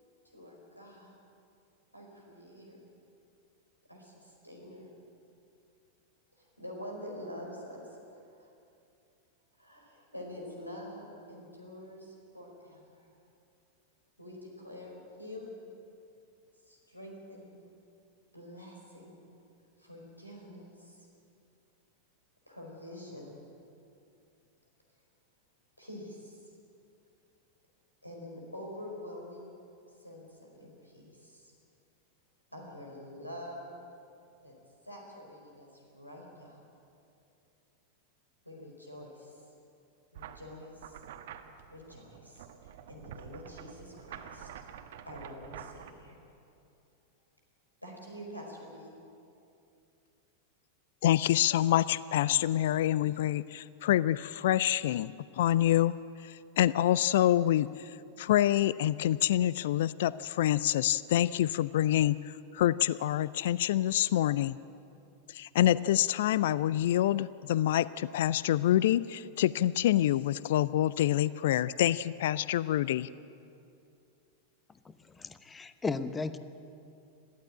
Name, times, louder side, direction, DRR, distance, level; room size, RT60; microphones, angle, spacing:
voice 1, 0.3-1.1 1.9-2.8 3.9-4.9 6.4-7.8 8.1-8.5 9.6-13.1 14.2-15.7 16.7-17.7 18.3-19.2 19.8-21.1 22.5-23.4 25.8-26.4 28.0-29.6 30.0-31.5 32.5-33.8 34.4-34.5 34.8-36.7 38.4-39.4 40.1-41.0 41.7-44.5 45.0-46.2 47.8-48.9, left 1 dB, 90° left, -1 dB, 4.7 m, -46 dB
sound 1, 40.1-45.9, right 9 dB, 55° right, 1.2 m, -48 dB
voice 2, 51.0-57.9 58.2-64.6 65.3-73.1, left 12 dB, 55° left, 19 dB, 0.4 m, -27 dB
voice 3, 74.8-76.4, left 4 dB, 15° left, 12 dB, 1.0 m, -36 dB
21.5 x 15.0 x 9.0 m, 2.6 s
figure-of-eight pair, 90°, 0 cm